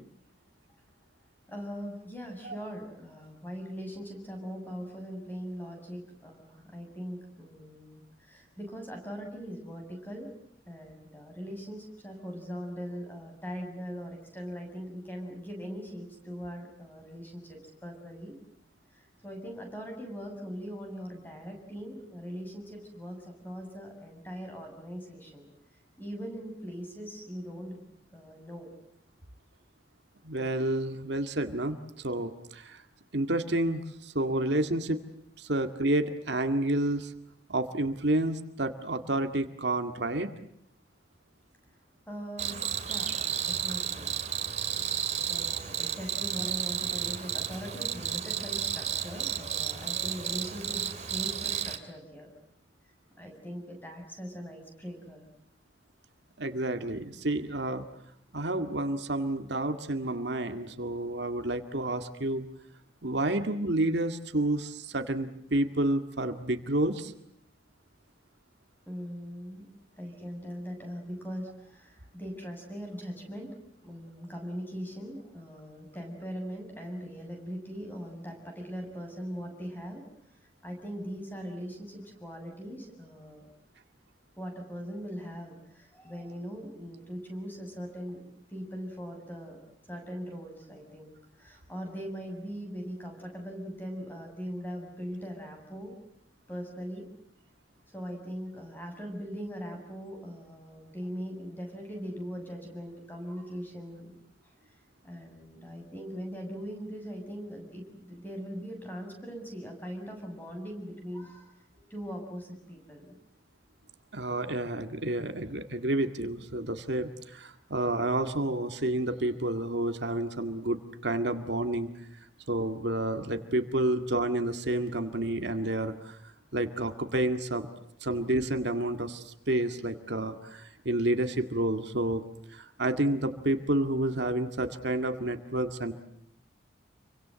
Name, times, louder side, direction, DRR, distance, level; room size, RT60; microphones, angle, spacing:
voice 1, 1.5-10.3 10.7-18.3 18.9-25.5 26.0-28.7 42.1-44.2 45.2-52.3 53.2-55.3 68.9-69.7 70.0-80.0 80.6-83.5 84.4-88.2 88.5-89.6 89.9-91.1 91.4-96.0 96.5-97.1 97.9-104.1 104.4-104.8 105.0-113.2, equal, 10° left, 3 dB, 7.1 m, -41 dB
voice 2, 30.2-31.8 32.0-32.8 33.1-35.0 35.4-37.1 37.5-40.3 56.4-57.8 58.3-62.5 63.0-67.1 114.1-121.9 122.5-126.2 126.5-127.7 128.0-132.2 132.5-135.9, right 1 dB, 70° right, 7 dB, 1.9 m, -30 dB
Cricket, 42.4-51.8, right 8 dB, 35° right, 2.6 m, -32 dB
29.0 x 24.5 x 7.7 m, 0.70 s
head